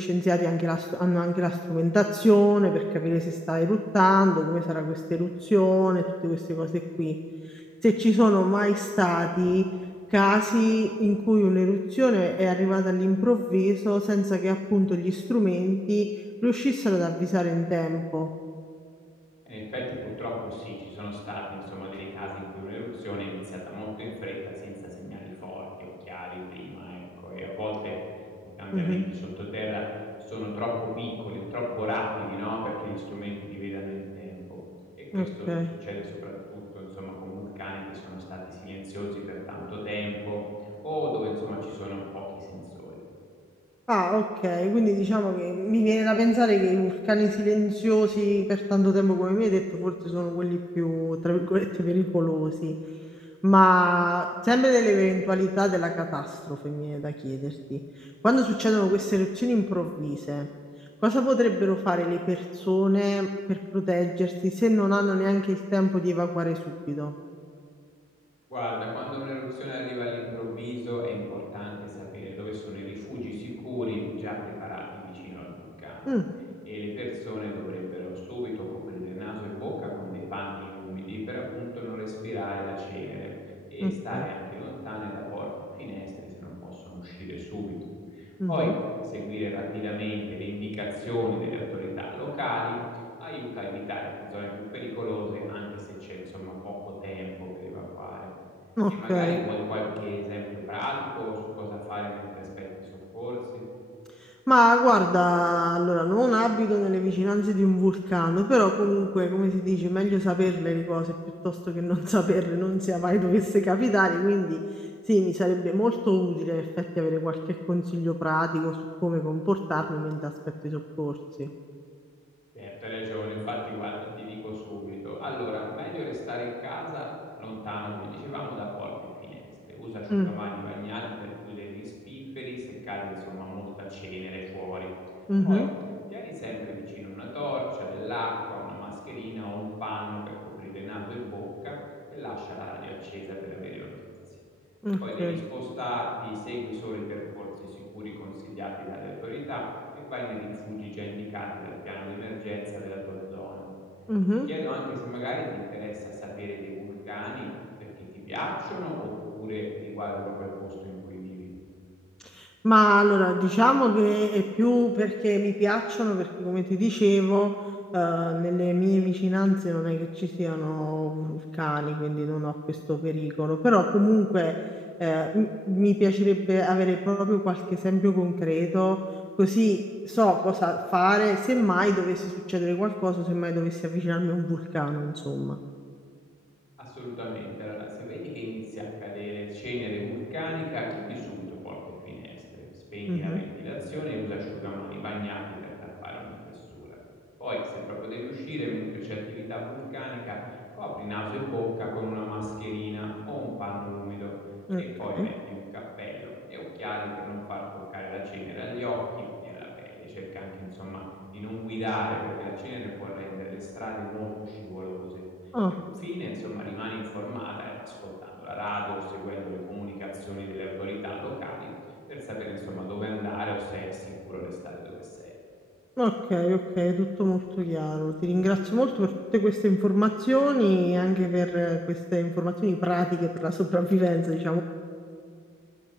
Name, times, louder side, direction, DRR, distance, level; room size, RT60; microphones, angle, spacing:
voice 1, 0.0-7.2 7.4-9.7 10.1-18.3 28.7-29.0 35.1-35.7 43.9-52.7 53.4-60.5 61.0-67.1 76.1-76.2 83.8-84.3 88.4-88.7 98.8-99.4 104.2-111.1 111.4-120.3 120.6-121.5 130.1-130.3 135.3-135.7 144.8-145.4 154.1-154.5 162.2-174.6 175.0-179.0 179.4-185.6 193.1-193.4 204.7-204.8 205.2-205.3 215.5-215.7 226.0-234.6, equal, 5° left, 4 dB, 0.4 m, -24 dB
voice 2, 19.5-28.0 28.4-34.6 35.0-35.5 35.8-43.0 68.5-76.1 76.6-83.3 83.7-87.7 88.1-88.7 89.0-92.8 93.2-98.3 98.9-103.6 122.5-127.1 127.4-134.9 135.4-135.6 136.1-141.8 142.1-143.9 145.0-149.7 149.9-153.7 154.5-157.5 157.8-157.9 158.3-161.5 186.8-195.7 196.0-196.9 197.4-204.3 204.8-211.0 211.3-215.2 215.7-221.7 222.1-225.4, left 1 dB, 30° left, -3 dB, 3.6 m, -35 dB
10.5 x 10.0 x 7.2 m, 2.3 s
head